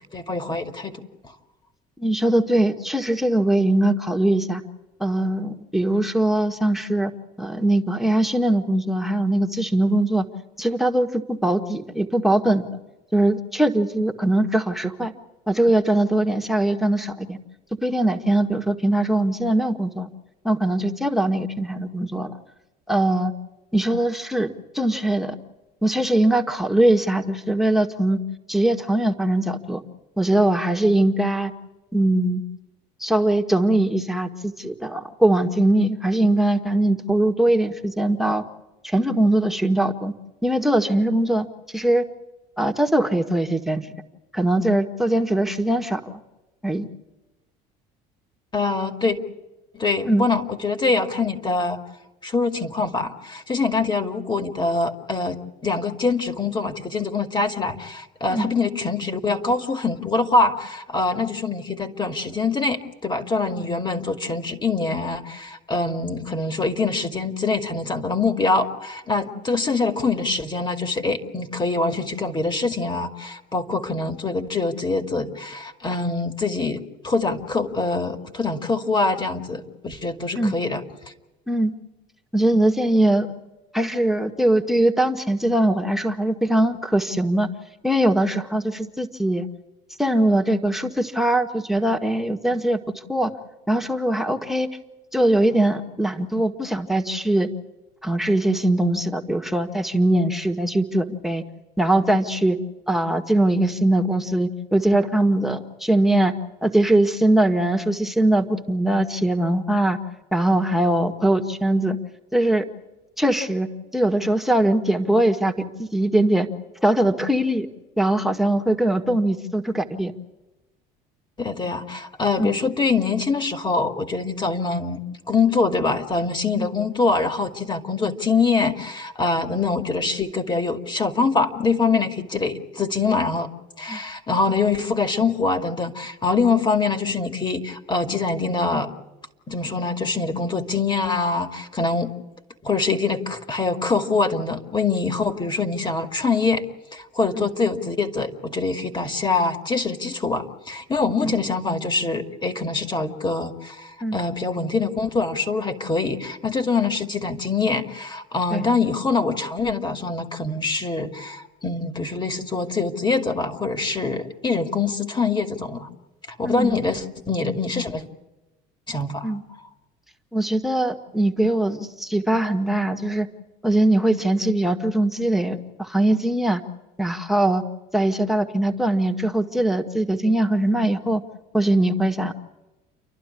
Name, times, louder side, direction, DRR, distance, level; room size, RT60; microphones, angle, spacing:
voice 1, 0.1-1.0 48.5-49.2 49.7-51.8 52.2-80.8 121.4-125.0 125.3-133.5 133.8-138.9 139.5-142.1 142.6-146.7 146.9-165.9 166.4-168.0 168.9-169.3, left 4 dB, 20° left, 7 dB, 2.4 m, -24 dB
voice 2, 2.0-4.6 5.0-7.1 7.4-10.3 10.6-12.8 13.1-15.1 15.5-17.4 17.8-20.1 20.4-22.3 22.9-23.3 23.7-25.4 25.8-28.2 28.5-29.8 30.2-31.5 31.9-32.4 33.0-38.4 38.8-40.1 40.4-41.5 41.7-42.0 42.6-43.9 44.3-46.2 46.6-46.9 50.1-50.3 58.3-58.5 63.5-63.6 80.3-80.5 81.5-81.7 82.3-83.3 83.7-87.5 87.8-89.5 90.0-92.8 93.1-93.3 93.7-94.7 95.1-97.5 98.0-101.4 101.8-102.6 102.9-106.3 106.6-110.0 110.3-112.0 112.3-112.6 113.2-113.7 113.9-116.5 116.8-117.7 118.0-120.1 122.4-122.5 126.5-126.7 133.9-134.0 147.4-147.5 151.2-151.4 154.0-154.2 158.5-158.7 166.4-166.8 169.2-169.4 170.3-173.3 173.6-176.6 177.0-177.6 177.9-181.2 181.5-182.3, right 1 dB, ahead, 4 dB, 1.8 m, -21 dB
29.5 x 12.0 x 9.9 m, 1.0 s
supercardioid pair, 85°, 20 cm